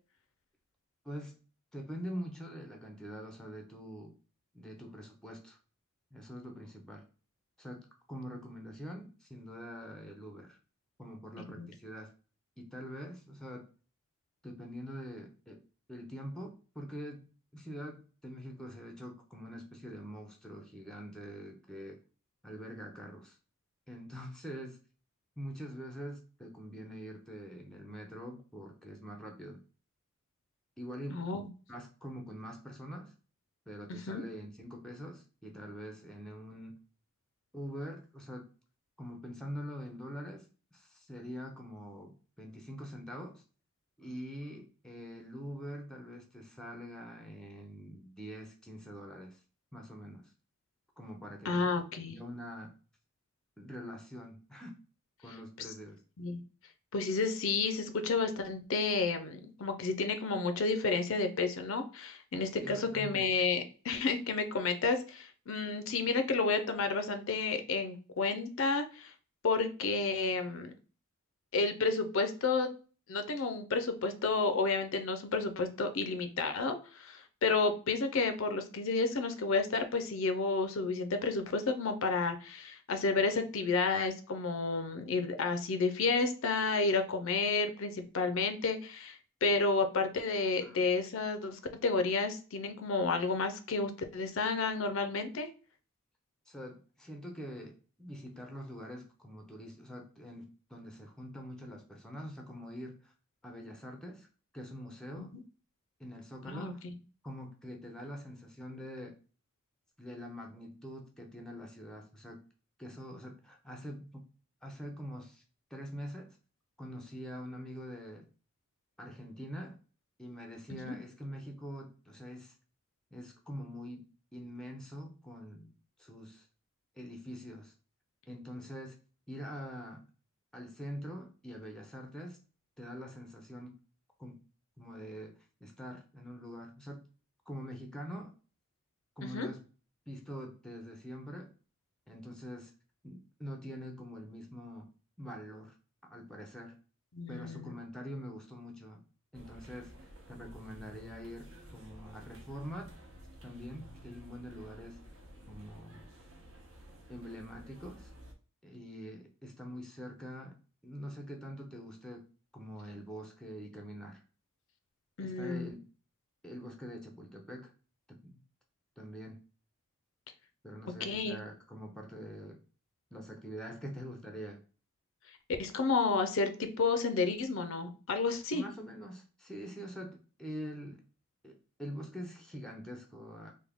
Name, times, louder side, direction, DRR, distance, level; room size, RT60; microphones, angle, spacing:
voice 1, 1.0-1.4 1.7-4.1 4.5-5.6 6.1-7.0 7.6-10.6 11.0-12.1 12.6-13.7 14.4-15.6 15.9-22.0 22.4-23.4 23.9-24.8 25.4-29.6 30.8-33.1 33.7-36.8 37.5-38.4 39.0-40.5 40.7-43.4 44.0-49.4 49.7-50.3 51.0-51.7 52.1-52.7 53.6-54.7 55.2-56.0 62.3-63.3 90.6-90.8 96.5-103.1 103.4-104.3 104.5-105.3 106.0-106.8 107.2-109.2 110.0-112.4 112.8-114.3 114.6-115.4 115.7-116.4 116.8-118.3 119.0-119.8 120.2-122.5 123.1-124.1 124.3-126.5 127.0-127.7 128.3-129.0 129.3-130.0 130.5-132.4 132.8-133.8 134.2-134.4 134.8-135.3 135.6-137.0 137.5-138.3 139.2-139.6 140.1-141.5 142.1-142.7 143.0-144.9 145.2-145.8 146.1-146.8 147.3-149.0 149.3-149.9 150.3-152.9 153.4-155.0 155.5-156.0 157.1-158.1 158.6-160.6 160.8-162.2 162.5-164.2 165.2-165.8 166.4-167.7 168.1-168.4 169.0-169.4 170.6-172.6 173.1-174.6 178.5-181.0 181.4-183.5, equal, 5° left, 3 dB, 0.5 m, -45 dB
voice 2, 31.1-31.5 33.9-34.2 51.5-52.1 55.6-55.7 56.2-56.4 56.9-69.1 69.4-70.7 71.5-72.7 73.1-95.5 105.3-105.4 106.5-106.9 120.7-121.0 139.2-139.5 147.1-147.7 165.2-165.7 171.0-171.4 175.6-178.6, left 4 dB, 65° left, 8 dB, 0.4 m, -31 dB
minsk unterfhrung, 149.3-158.3, equal, 65° right, 0.9 m, -53 dB
3.4 x 2.2 x 3.4 m, 0.36 s
head